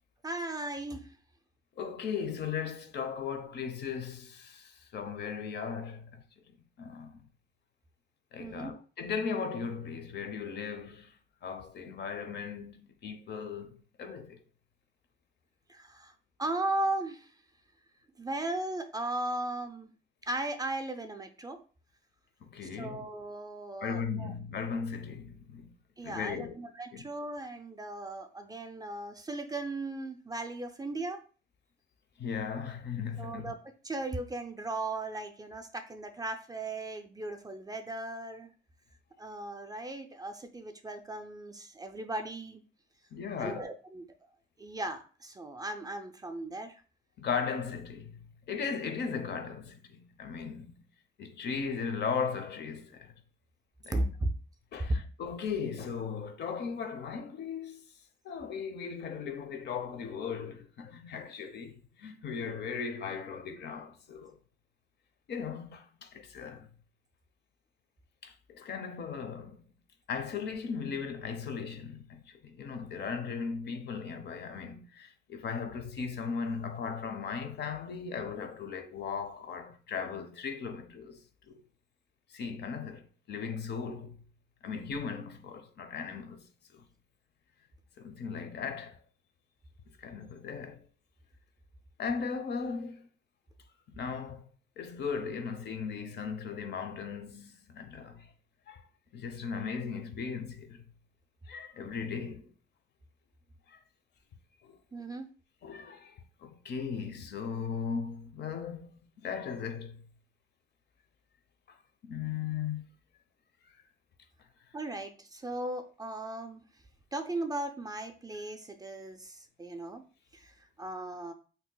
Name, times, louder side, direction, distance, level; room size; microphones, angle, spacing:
voice 1, 0.2-1.2 8.4-8.7 15.7-16.1 16.4-17.3 18.2-19.9 20.2-21.6 22.6-24.3 26.0-31.2 33.2-38.5 39.2-42.6 43.4-44.0 44.6-46.8 53.9-54.3 104.9-105.3 114.7-116.7 117.1-120.0 120.3-121.3, right 2 dB, 20° right, 0.4 m, -37 dB
voice 2, 1.7-6.2 6.8-7.2 8.3-14.4 22.4-23.0 23.8-25.7 26.0-26.6 26.9-27.0 32.2-33.5 43.1-43.7 47.2-48.2 48.5-50.7 51.2-53.1 53.8-54.0 54.7-57.8 58.2-64.4 65.3-66.7 68.2-69.6 70.1-81.2 81.5-81.6 82.3-84.2 84.6-86.5 86.7-86.8 88.0-89.0 90.0-90.9 92.0-93.1 94.0-94.4 94.8-98.3 98.7-98.8 99.1-100.8 101.5-102.5 103.7-103.8 104.6-104.8 105.6-110.0 111.7-111.8 112.0-112.8, left 6 dB, 55° left, 0.6 m, -37 dB
2.7 x 2.1 x 3.8 m
cardioid pair, 90°, 20 cm